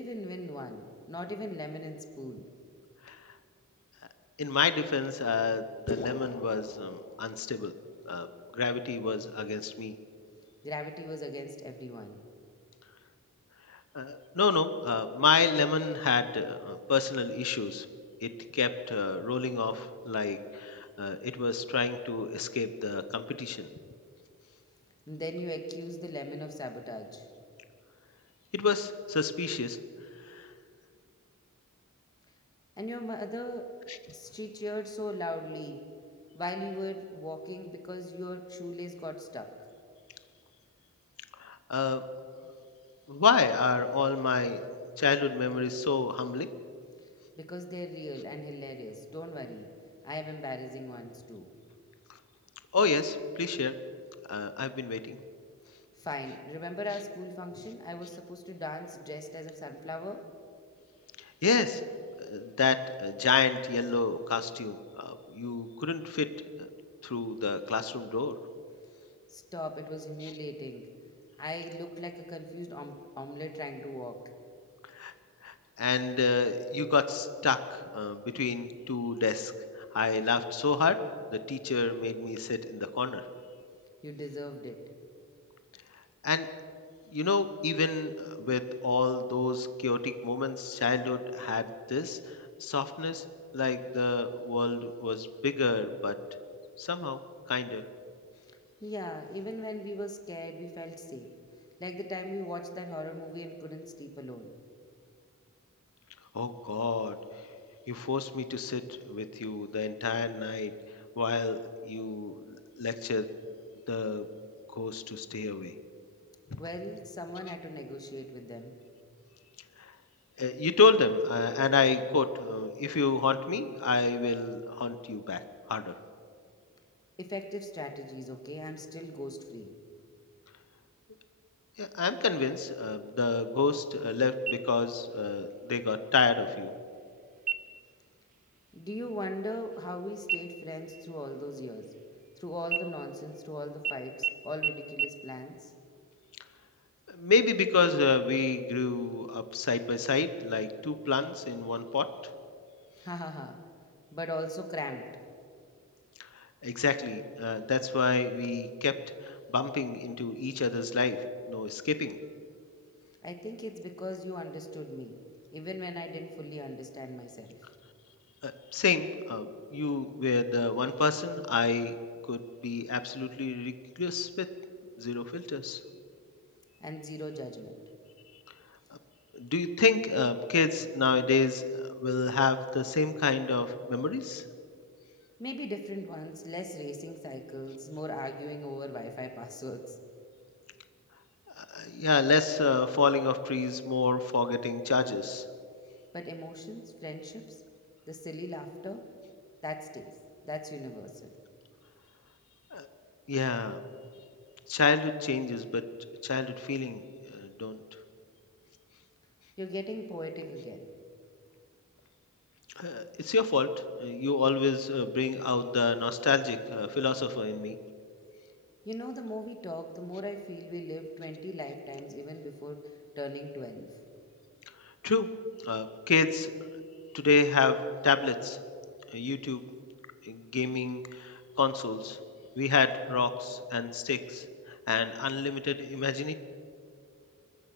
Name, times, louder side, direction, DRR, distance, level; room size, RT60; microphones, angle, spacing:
voice 1, 0.0-2.4 10.6-12.2 25.1-27.3 32.8-33.7 34.1-35.8 36.3-39.5 47.4-49.7 50.0-51.5 56.0-60.2 69.3-70.9 71.4-74.3 84.0-84.8 98.8-101.3 101.8-104.5 116.6-118.7 127.2-129.7 138.7-141.9 142.4-145.7 153.0-153.6 154.1-155.1 163.2-165.1 165.5-167.6 176.8-177.8 185.4-189.9 196.1-197.6 198.1-199.0 199.6-200.1 200.4-201.1 209.6-210.9 218.8-224.0, left 1 dB, 20° left, 6 dB, 1.6 m, -39 dB
voice 2, 4.4-7.7 8.1-8.3 8.5-9.9 13.7-17.9 18.2-23.7 28.5-29.8 30.3-30.5 33.9-34.0 41.4-42.0 42.4-42.5 43.1-46.5 52.7-53.7 54.3-55.2 61.2-61.8 62.2-66.3 66.6-66.7 67.0-68.3 74.9-75.1 75.4-81.0 81.3-83.2 86.2-86.5 87.1-93.2 93.5-96.1 96.8-97.2 97.5-97.8 106.3-107.2 107.9-110.7 111.2-113.3 113.9-114.3 114.8-115.7 116.5-116.6 119.8-119.9 120.4-125.4 125.7-125.9 131.8-136.7 147.1-152.0 156.2-158.9 159.2-161.2 161.5-162.2 168.4-171.9 172.3-173.7 174.0-174.5 175.0-175.8 178.9-179.0 179.3-184.4 191.6-195.4 202.7-202.9 203.3-203.8 204.7-205.8 206.2-207.8 212.8-213.7 214.0-217.7 225.0-225.3 225.6-226.5 227.1-228.6 229.1-229.6 230.2-232.2 232.6-236.3, left 4 dB, 85° left, 12 dB, 0.9 m, -29 dB
Spring Drip Hit, 5.9-7.8, left 3 dB, 35° left, 0.4 m, -40 dB
Market scanner beep, 134.5-135.1 135.5-135.6 136.2-136.7 137.4-137.9 138.3-138.6 138.9-140.0 140.3-142.3 142.7-143.5 143.8-143.9 144.2-144.3 144.6-144.7 145.0-145.1, right 8 dB, 40° right, 0.7 m, -35 dB
24.0 x 20.5 x 6.1 m, 2.3 s
head